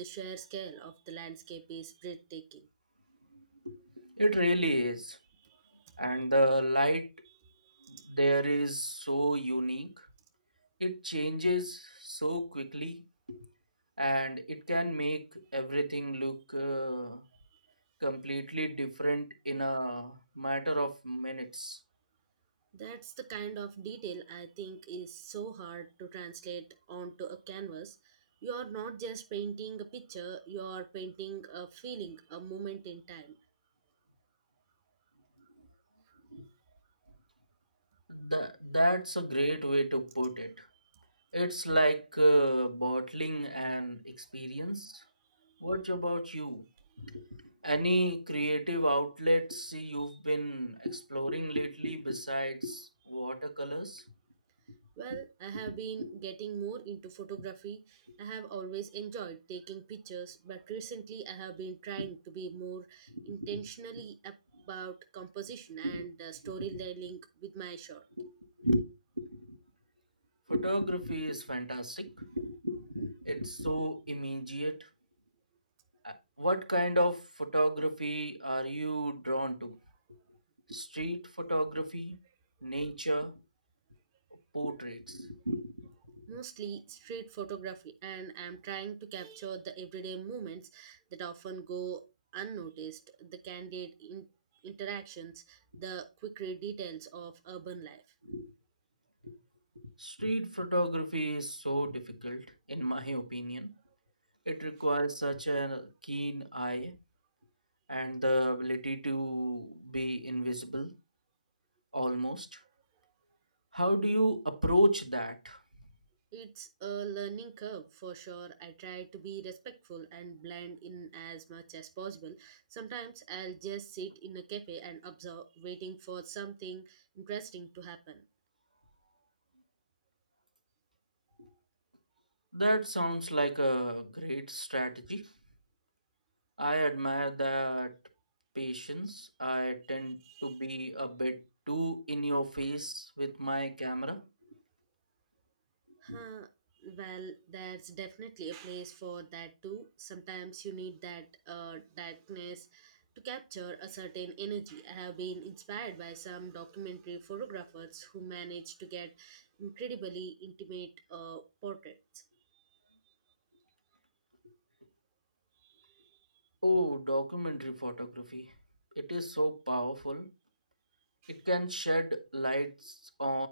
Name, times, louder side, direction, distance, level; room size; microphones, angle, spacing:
voice 1, 0.0-2.7 5.4-6.2 7.5-8.2 17.5-17.6 22.7-33.4 36.1-36.2 40.9-41.0 44.6-44.7 45.4-45.5 46.9-47.2 55.0-64.3 64.6-68.1 82.7-82.8 86.3-94.3 94.5-98.0 116.3-128.2 139.9-140.6 146.0-146.5 146.8-162.0 162.5-162.6 165.6-166.2 171.2-171.5, right 7 dB, 20° right, 0.6 m, -42 dB
voice 2, 3.6-5.2 6.0-7.1 7.9-10.1 10.8-13.0 13.3-13.4 14.0-15.2 15.5-17.2 18.0-21.8 36.3-36.5 38.1-40.7 41.3-45.0 45.6-46.6 47.0-47.3 47.6-54.0 55.1-55.2 56.0-56.1 63.4-63.6 65.8-66.0 68.2-68.3 68.6-68.9 69.2-69.5 70.5-74.9 76.0-79.7 80.7-82.1 82.6-83.3 84.5-85.9 98.2-98.5 99.2-99.3 100.0-103.7 104.5-106.9 107.9-110.9 111.9-112.6 113.7-115.6 131.4-131.5 132.5-135.3 136.6-138.0 138.5-144.2 146.1-146.2 166.6-168.5 169.0-170.3 171.3-173.5, right 1 dB, 80° right, 1.6 m, -31 dB
9.3 x 4.9 x 4.2 m
figure-of-eight pair, 140°, 4 cm